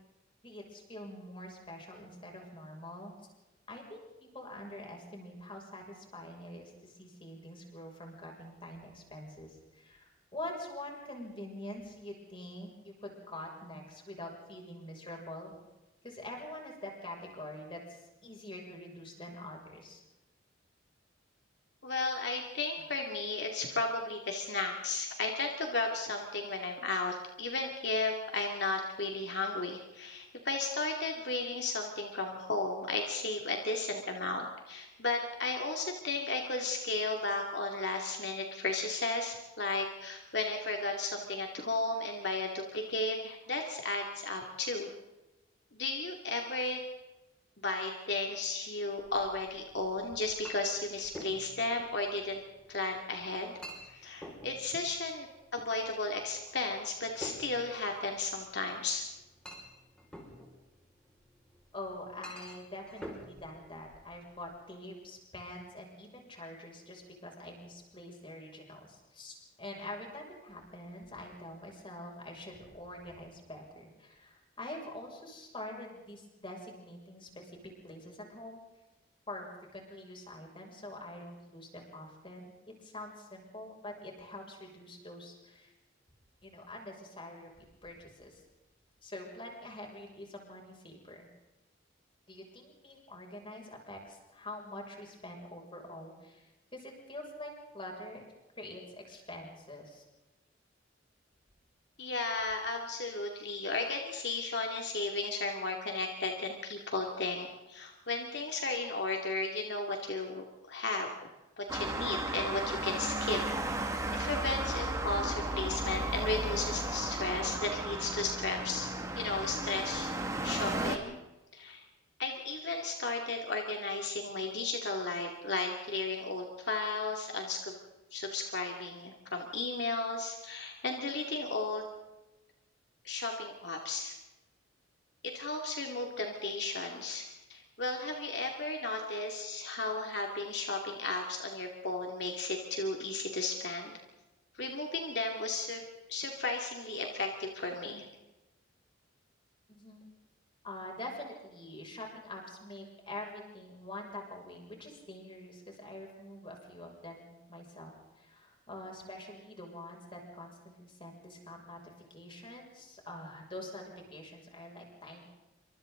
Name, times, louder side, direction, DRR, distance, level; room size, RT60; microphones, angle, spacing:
voice 1, 0.4-3.1 3.7-15.5 16.0-20.0 36.2-36.3 61.7-78.6 79.3-79.5 79.7-82.5 82.8-85.7 86.4-88.4 89.0-91.3 92.3-98.3 98.6-100.0 149.7-150.1 150.6-165.3, left 1 dB, 30° left, 1 dB, 6.5 m, -46 dB
voice 2, 21.8-44.9 45.7-46.8 47.6-52.4 52.7-53.6 53.9-55.3 55.5-59.1 102.0-111.3 111.6-113.4 114.1-118.9 119.2-120.1 120.4-121.2 121.5-121.8 122.2-127.7 128.1-131.8 133.0-134.1 135.2-143.9 144.5-145.8 146.1-148.1, left 3 dB, 65° left, 2 dB, 2.6 m, -34 dB
Chink clink, 49.0-64.5, equal, 5° left, 5.3 m, -50 dB
Traffic noise roadway noise, 111.7-121.0, right 2 dB, 15° right, 2.1 m, -35 dB
28.5 x 26.0 x 3.9 m, 1.0 s
head